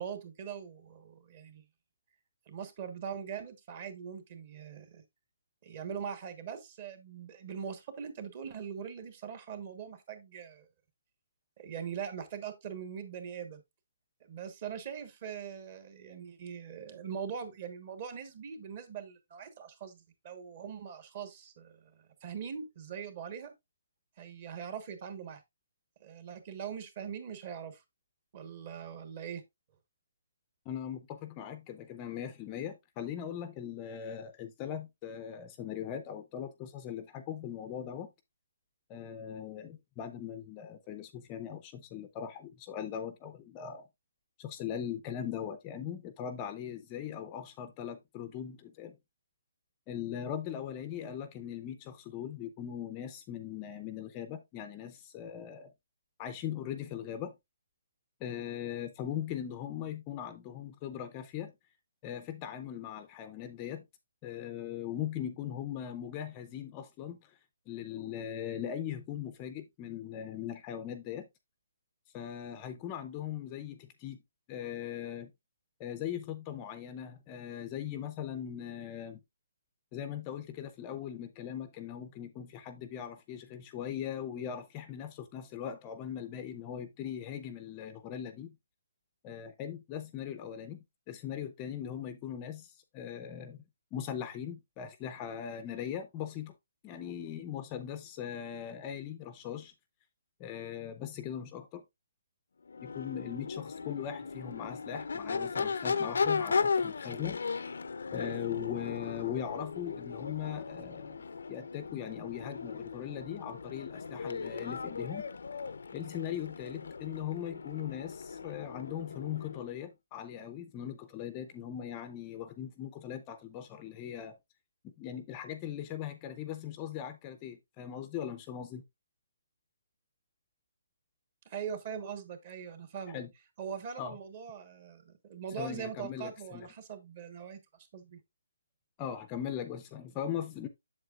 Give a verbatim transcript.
وكده ويعني الماسكولار بتاعهم جامد، فعادي ممكن ي... يعملوا معاها حاجه. بس بالمواصفات اللي انت بتقولها للغوريلا دي بصراحه الموضوع محتاج يعني لا محتاج اكتر من مية بني ادم. بس انا شايف يعني الموضوع يعني الموضوع نسبي بالنسبه لنوعيه الاشخاص دي. لو هم اشخاص فاهمين ازاي يقضوا عليها هي هيعرفوا يتعاملوا معاها، لكن لو مش فاهمين مش هيعرفوا. ولا ولا ايه؟ انا متفق معاك كده كده مية في المية. خليني اقول لك الثلاث سيناريوهات او الثلاث قصص اللي اتحكوا في الموضوع دوت آه بعد ما الفيلسوف يعني او الشخص اللي طرح السؤال دوت او الشخص اللي قال الكلام دوت يعني اترد عليه ازاي، او اشهر ثلاث ردود اتقال. الرد الاولاني قال لك ان المية شخص دول بيكونوا ناس من من الغابه، يعني ناس آه عايشين اوريدي في الغابه، آه فممكن ان هم يكون عندهم خبره كافيه آه في التعامل مع الحيوانات ديت، آه وممكن يكون هم مجهزين اصلا لأي هجوم مفاجئ من من الحيوانات ديت. فهيكون عندهم زي تكتيك، زي خطة معينة، زي مثلا زي ما انت قلت كده في الأول من كلامك إنه ممكن يكون في حد بيعرف يشغل شوية ويعرف يحمي نفسه في نفس الوقت عقبال ما الباقي إن هو يبتدي يهاجم الغوريلا دي. حلو، ده السيناريو الأولاني. السيناريو الثاني إن هم يكونوا ناس مسلحين بأسلحة نارية بسيطة، يعني مسدس آلي رشاش بس كده مش أكتر. يكون المية شخص كل واحد فيهم معاه سلاح، معاه مثلا خزنة واحدة، معاه أكتر من خزنة، ويعرفوا إن هم يأتاكوا يعني أو يهاجموا الغوريلا دي عن طريق الأسلحة اللي في إيديهم. السيناريو الثالث إن هم يكونوا ناس عندهم فنون قتالية عالية قوي. فنون القتالية ديت إن هم يعني واخدين فنون قتالية بتاعت البشر اللي هي يعني الحاجات اللي شبه الكاراتيه، بس مش قصدي على الكاراتيه. فاهم قصدي ولا مش فاهم قصدي؟ ايوه فاهم قصدك، ايوه انا فاهم. حلو. هو فعلا آه. الموضوع الموضوع زي ما توقعت هو على حسب نوعيه الاشخاص دي. اه هكمل لك بس يعني فهم في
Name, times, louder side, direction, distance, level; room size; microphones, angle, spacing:
voice 1, 0.0-1.6 2.5-5.0 5.6-10.7 11.6-13.6 14.3-23.5 24.2-25.4 26.0-27.8 28.3-29.4 131.5-133.2 133.6-137.6 137.9-138.2, right 7 dB, 30° right, 1.3 m, -42 dB
voice 2, 30.7-38.1 38.9-43.9 44.4-49.0 49.9-55.7 56.2-57.3 58.2-61.5 62.0-63.9 64.2-67.4 67.7-71.3 72.1-74.2 74.5-75.3 75.8-79.2 79.9-88.6 89.2-90.8 91.1-93.6 93.9-96.5 96.8-99.7 100.4-101.8 102.8-107.4 108.1-111.2 111.5-115.2 115.9-124.4 124.8-128.8 133.1-133.3 134.0-134.2 135.6-136.7 139.0-140.7, left 9 dB, 20° left, 0.6 m, -40 dB
Crowd / Race car auto racing / Accelerating revving vroom, 102.7-119.8, left 5 dB, 75° left, 0.6 m, -36 dB
7.7 x 7.3 x 2.4 m
hypercardioid pair, 170°, 0 cm